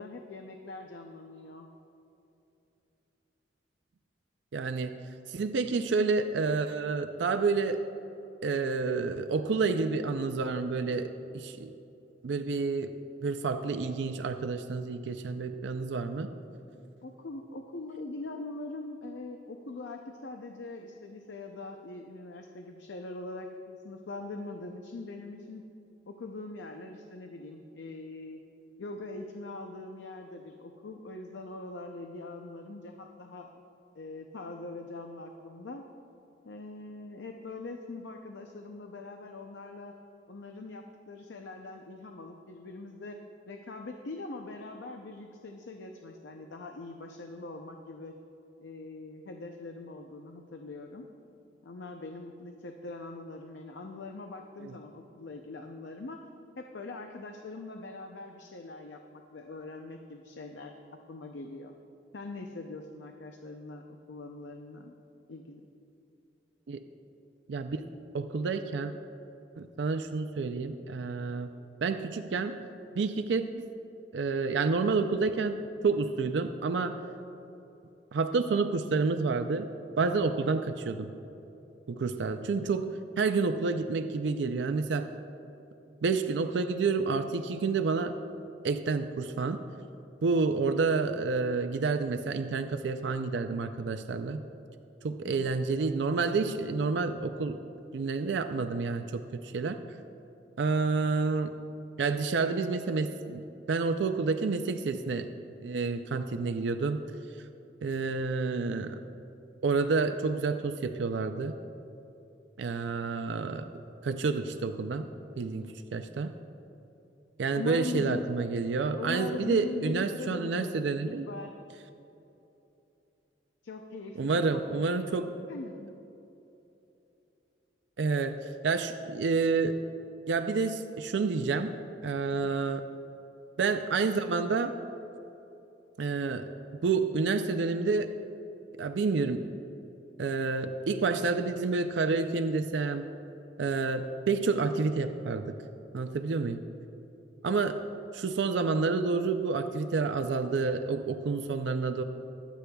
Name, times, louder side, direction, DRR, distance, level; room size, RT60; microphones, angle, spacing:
voice 1, 0.0-1.7 16.6-25.7 26.1-28.4 28.8-33.5 33.9-35.8 36.4-39.9 40.3-43.2 43.5-48.2 48.6-51.1 51.6-56.3 56.6-60.7 61.1-61.7 62.1-64.9 65.3-65.6 95.2-95.6 117.5-118.3 119.0-121.5 123.6-125.9, left 3 dB, 75° left, 4 dB, 0.6 m, -42 dB
voice 2, 4.5-4.9 5.3-7.8 8.4-11.7 12.2-12.9 13.2-16.3 54.6-54.7 66.7-66.8 67.5-67.8 68.1-68.9 69.6-71.5 71.8-72.6 73.0-73.7 74.1-75.6 75.8-77.0 78.1-79.7 80.0-81.1 81.9-82.9 83.2-85.1 86.0-88.1 88.6-89.6 90.2-94.4 95.0-97.6 97.9-99.8 100.6-101.5 102.0-105.3 105.6-107.0 107.8-109.0 109.6-111.6 112.6-113.7 114.0-115.1 115.4-116.3 117.4-121.3 124.2-125.3 128.0-128.4 128.6-129.8 130.3-131.7 132.0-132.8 133.6-134.8 136.0-136.5 136.8-138.1 138.8-139.4 140.2-143.1 143.6-145.5 145.9-146.6 147.4-147.8 148.1-152.0, right 4 dB, 75° right, 8 dB, 0.4 m, -29 dB
22.5 x 8.1 x 2.3 m, 2.9 s
head